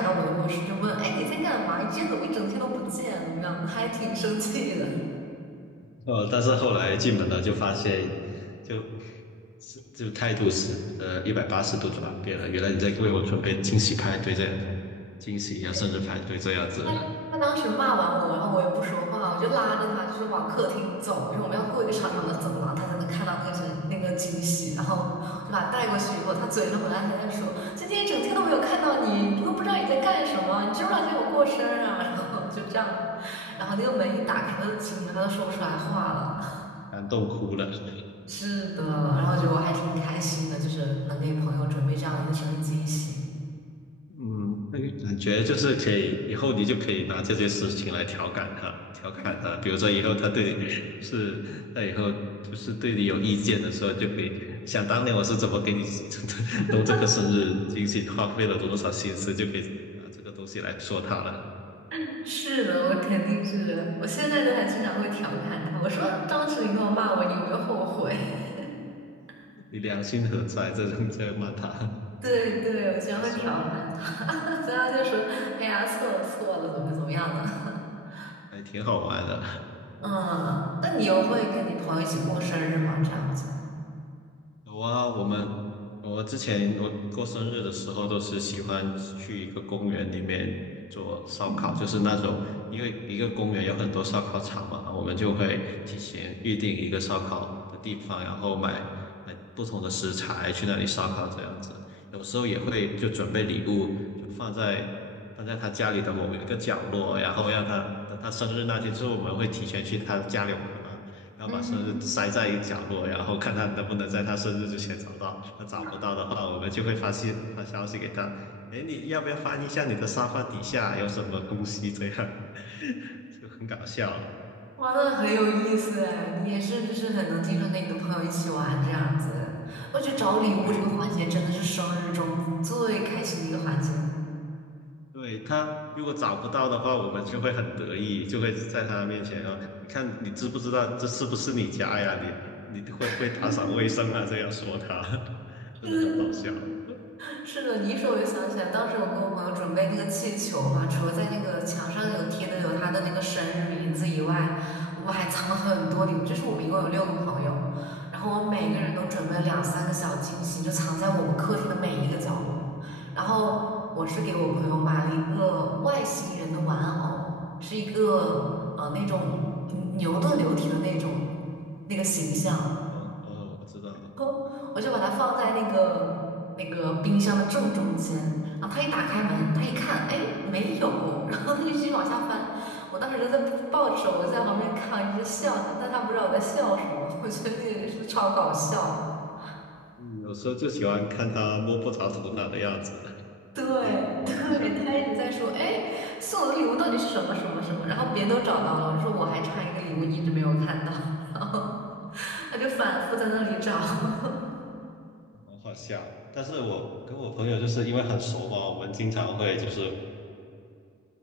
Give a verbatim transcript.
然后我的牧师就问：“哎，你在干嘛？你今天怎么一整天都不见？怎么样？”还挺生气的。呃，但是后来进门了就发现，就就态度是呃一百八十度转变了。原来你在为我准备惊喜派对这样，惊喜呀、生日派对这样子。他当时骂完我，然后我也不说话，我就拉着他就是往客厅走，因为我们要过一个长长的走廊，他才能看到那个那个惊喜。然后就把他带过去以后，他嘴上回来还在说：“今天一整天都没有看到你，我都不知道你在干什么，你知不知道今天我过生日啊？”然后就这样，然后那个门一打开，他的紧张，他都说不出来话了。感动哭了。是的，然后觉得我还挺开心的，就是能给朋友准备这样一个生日惊喜。嗯，那个感觉就是可以，以后你就可以拿这件事情来调侃他，调侃他。比如说以后他对你是，他以后就是对你有意见的时候，就可以想当年我是怎么给你弄这个生日惊喜，花费了多少心思，就可以拿这个东西来说他了。是的，我肯定是，我现在都还经常会调侃他。我说当时你跟我骂我，你有没有后悔？你良心何在？这种这样骂他。对对，我经常会调侃他，所以他就说：“哎呀，错了错了，怎么怎么样的。”还挺好玩的。嗯，那你又会跟你朋友一起过生日吗？这样子？有啊，我们我之前我过生日的时候都是喜欢去一个公园里面做烧烤，就是那种因为一个公园有很多烧烤场嘛，我们就会提前预定一个烧烤的地方，然后买买不同的食材去那里烧烤这样子。有时候也会就准备礼物，就放在放在他家里的某一个角落，然后让他等他生日那天，就是我们会提前去他家里玩嘛，然后把生日塞在一个角落，然后看他能不能在他生日之前找到。他找不到的话，我们就会发信发消息给他，哎，你要不要翻一下你的沙发底下有什么东西？这样就很搞笑。哇，那很有意思哎！你也是，就是很能经常跟你的朋友一起玩这样子。我觉得找礼物这个环节真的是生日中最开心的一个环节。对，他如果找不到的话，我们就会很得意，就会在他面前啊，你看你知不知道这是不是你家呀？你你会不会打扫卫生啊？这样说他，真的很搞笑。是的，你一说我就想起来，当时我跟我朋友准备那个气球嘛，除了在那个墙上有贴的有他的那个生日名字以外，我还藏了很多礼物，就是我们一共有六个朋友。然后我每个人都准备了两三个小惊喜，就藏在我们客厅的每一个角落。然后我是给我朋友买了一个外星人的玩偶，是一个呃那种牛顿流体的那种那个形象。哦，我知道。我就把它放在那个那个冰箱的正中间。然后他一打开门，他一看，哎，没有，然后他就继续往下翻。我当时就在抱着我在旁边看，一直笑，但他不知道我在笑什么，我觉得这个是超搞笑。嗯，有时候就喜欢看他摸不着头脑的样子。对对，他一直在说，哎，送我的礼物到底是什么什么什么，然后别人都找到了，我说我还差一个礼物，你一直没有看到，然后他就反复在那里找。很好笑，但是我跟我朋友就是因为很熟嘛，我们经常会就是。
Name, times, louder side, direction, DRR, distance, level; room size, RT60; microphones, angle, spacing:
voice 1, 0.0-5.0 15.7-15.8 16.8-17.0 17.3-36.6 38.3-43.2 49.1-49.3 56.9-57.0 61.9-68.7 72.2-78.3 80.0-83.5 91.4-91.6 111.4-111.9 115.8-115.9 124.8-134.1 143.0-143.5 145.8-146.6 147.2-168.4 168.8-169.4 169.7-171.3 171.9-172.7 174.2-176.1 176.6-189.0 189.4-189.6 193.5-201.7 202.1-204.4, right 1 dB, 75° right, 1 dB, 1.1 m, -27 dB
voice 2, 6.1-9.1 9.6-14.8 15.2-17.0 36.9-38.0 44.1-52.2 52.5-59.7 60.0-61.4 69.6-71.9 73.1-73.7 78.5-79.6 84.7-85.5 86.0-90.5 90.9-98.9 99.3-101.8 102.1-103.9 104.3-104.9 105.4-118.4 118.7-124.3 130.5-130.9 135.1-145.2 145.5-147.0 158.6-158.7 163.5-163.7 172.9-174.1 190.0-193.1 193.8-194.7 205.5-209.9, left 4 dB, 60° left, 8 dB, 0.4 m, -29 dB
11.0 x 7.5 x 2.3 m, 2.4 s
head